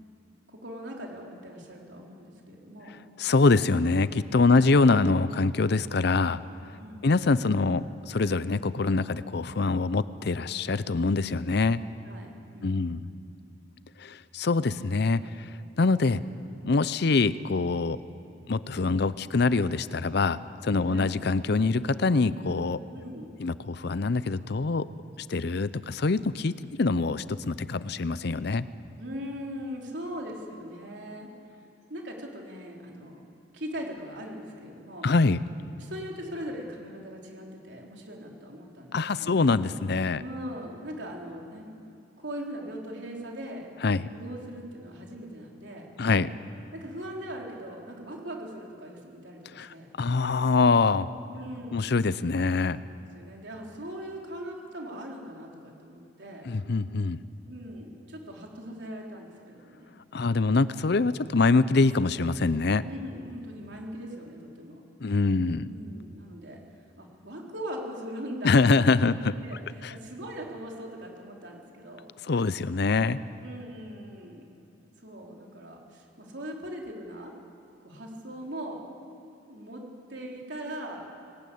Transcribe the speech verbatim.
心の中では思ってらっしゃるとは思うんですけれども。そうですよね。きっと同じようなあの環境ですから、皆さんその、それぞれね、心の中でこう不安を持っていらっしゃると思うんですよね。はい。うん。そうですね。なので、もしこう、もっと不安が大きくなるようでしたらば、その同じ環境にいる方にこう、うん。今こう不安なんだけどどうしてる？とかそういうのを聞いてみるのも一つの手かもしれませんよね。うーん、そうですよね。なんかちょっとね、あの、聞いたいとかはあるんですけれども、はい。人によってそれぞれか体が違ってて面白いなとは思ったんですあ、けど、そうなんですね。うん、なんかあのね、こういう風な病棟閉鎖ではい。利用するっていうのは初めてなんで、はい。なんか不安ではあるけど、なんかワクワクするとかいう人もいたりとかして、うああ、面ん、白いですね。そうなんですよね。で、あ、そういう考え方もあるんだなとかって思って、うんうんうん。うん、ちょっとハッとさせられたんですけれども。ああ、でもなんかそれはちょっと前向きでいいかもしれませんね。うん、ほんとに前向きですよね、とっても。ううん。ん、なので、あ、ワクワクするんだとか思って、あ、すごいなこの人とかって思ったんですけど。そうですよね。うん、そう、だから、ま、そういうポジティブなこう発想も持っていたら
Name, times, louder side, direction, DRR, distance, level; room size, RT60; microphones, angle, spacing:
voice 1, 0.5-3.0 4.5-4.7 6.8-7.1 12.1-13.2 20.8-21.1 22.9-23.3 29.0-31.3 31.9-33.3 33.5-35.1 35.8-39.3 40.2-41.7 42.2-43.7 44.1-45.9 46.7-49.9 51.3-52.0 53.1-56.5 57.5-59.9 62.8-64.8 65.6-66.6 67.0-69.2 69.4-72.1 73.3-74.5 75.0-77.3 77.8-78.8 79.5-79.8 80.1-81.1, equal, 65° right, 0 dB, 3.9 m, -40 dB
voice 2, 3.2-6.4 7.0-11.8 12.6-13.1 14.0-16.2 16.6-18.0 18.5-22.8 23.4-24.9 25.2-28.7 35.0-35.4 38.9-40.2 43.8-44.1 46.0-46.3 49.5-51.1 51.7-52.8 56.5-57.2 60.1-62.8 65.0-65.7 68.4-69.3 69.8-69.9 72.2-73.2, left 3 dB, 60° left, 16 dB, 0.6 m, -24 dB
21.5 x 18.5 x 8.6 m, 2.6 s
head